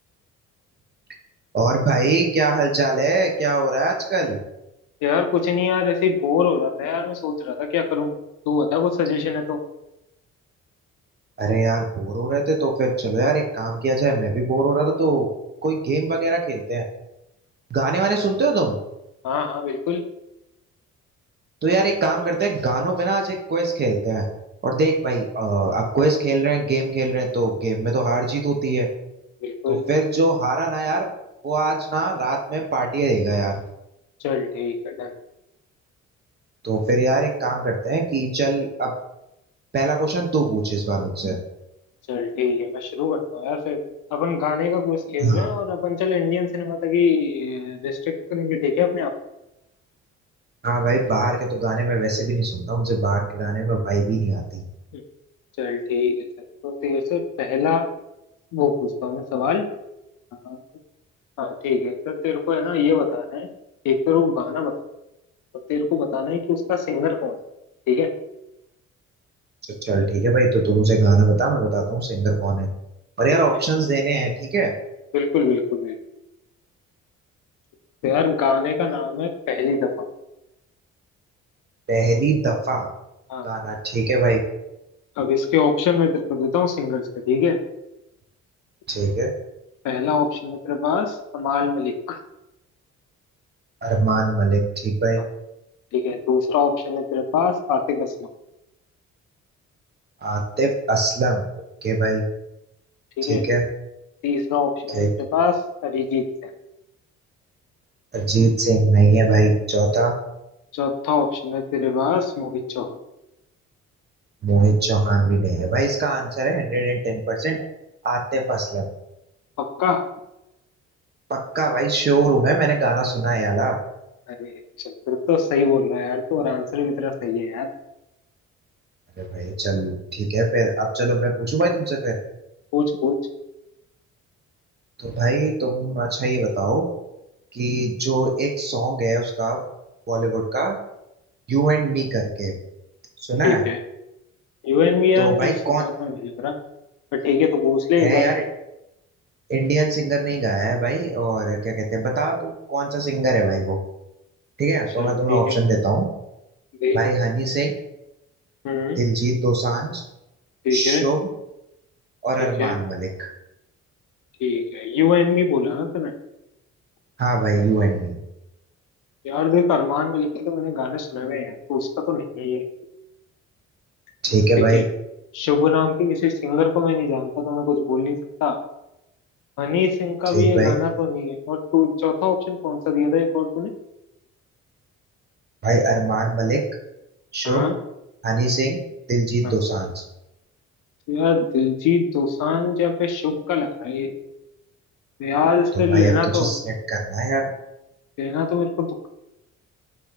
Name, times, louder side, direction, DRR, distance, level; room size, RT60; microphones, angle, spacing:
voice 1, 1.5-4.4 11.4-15.3 15.6-16.8 17.7-18.8 21.6-24.3 24.6-28.9 29.7-31.1 31.4-33.6 36.6-38.9 39.7-41.4 45.2-45.5 50.6-54.6 69.8-72.7 73.2-74.7 81.9-82.9 83.4-84.4 88.9-89.3 93.8-95.2 100.2-101.4 101.8-102.2 103.2-103.6 104.9-105.1 108.1-110.1 114.4-117.6 118.0-118.9 121.3-123.8 129.2-132.2 135.0-136.9 137.5-139.6 140.1-140.8 141.5-142.5 143.2-143.6 145.2-145.9 148.0-148.4 149.5-153.8 154.6-156.1 156.9-157.7 159.0-160.0 160.7-161.3 162.2-163.3 167.2-168.2 174.2-174.8 180.3-180.7 185.6-186.6 187.3-187.6 188.2-188.8 189.1-190.0 195.7-197.5, right 3 dB, 25° right, 1 dB, 0.5 m, -21 dB
voice 2, 5.0-8.1 8.5-9.6 19.2-20.0 29.4-29.8 34.2-35.1 42.1-43.8 44.1-49.1 54.9-55.0 55.6-56.2 56.6-57.9 58.5-59.6 60.4-60.6 61.4-63.5 63.8-64.7 65.7-67.4 67.9-68.1 73.3-73.5 75.1-76.0 78.0-80.1 83.3-83.5 85.2-87.6 89.8-92.2 95.9-98.3 103.2-103.4 104.2-105.0 105.3-105.5 105.8-106.5 110.7-112.9 119.6-120.0 124.3-124.5 124.8-127.7 132.7-133.2 143.4-143.8 144.6-146.5 147.1-148.2 155.0-155.5 156.8-157.0 158.6-159.0 160.6-161.0 162.4-162.8 164.4-166.1 169.2-172.6 174.7-174.8 175.3-178.6 179.6-183.7 187.4-187.8 189.4-189.5 191.1-194.1 195.2-196.5 198.2-199.1, left 6 dB, 50° left, 6 dB, 0.6 m, -22 dB
4.2 x 2.2 x 2.2 m, 0.87 s
figure-of-eight pair, 45°, 40 cm